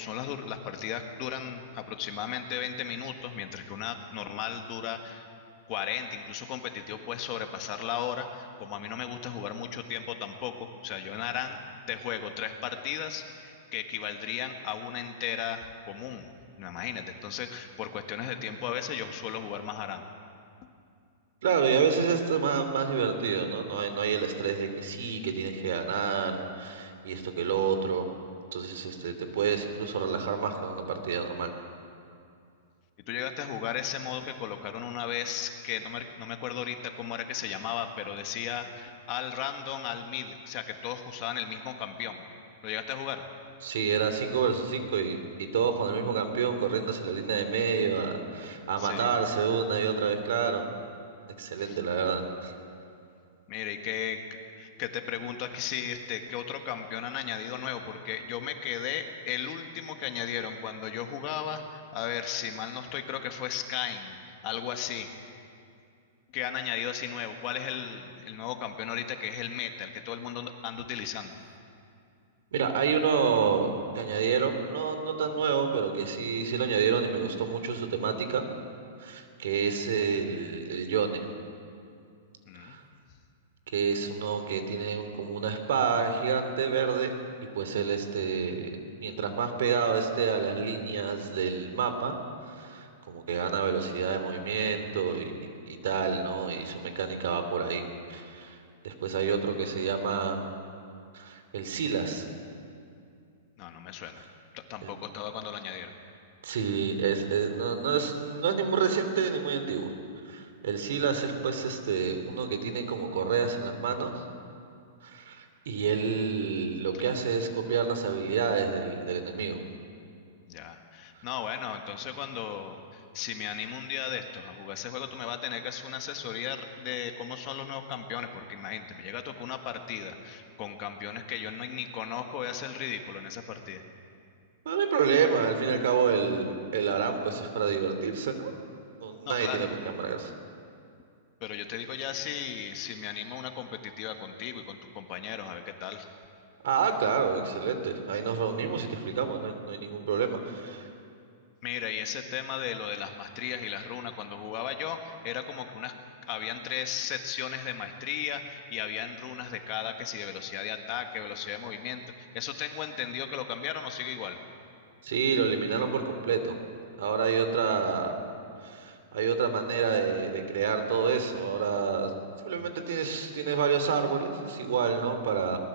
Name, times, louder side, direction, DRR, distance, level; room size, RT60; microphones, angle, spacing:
voice 1, 0.0-5.3 5.7-11.6 11.9-16.3 16.6-20.0 33.1-42.2 42.6-43.3 48.8-49.1 51.6-51.8 53.5-54.2 54.6-64.2 64.4-65.4 66.3-71.3 82.5-82.8 103.6-104.2 104.5-105.9 120.5-133.8 139.2-139.7 141.4-146.1 151.6-155.0 155.2-155.9 156.3-162.0 162.3-164.4, left 10 dB, 35° left, 6 dB, 1.7 m, -35 dB
voice 2, 21.4-28.0 28.5-31.5 43.6-50.6 51.4-52.5 72.5-73.7 73.9-78.5 79.0-81.2 82.6-82.8 83.7-87.2 87.5-88.7 89.0-92.2 92.5-97.8 98.1-98.6 98.8-100.4 101.1-102.3 104.8-104.9 106.4-109.9 110.2-114.2 115.0-119.6 134.6-138.5 139.0-140.3 146.6-150.9 165.0-166.6 167.0-168.1 168.6-172.1 172.4-175.6, right 6 dB, 70° right, 8 dB, 3.0 m, -28 dB
22.5 x 20.0 x 7.5 m, 2.4 s
supercardioid pair, 165°, 0 cm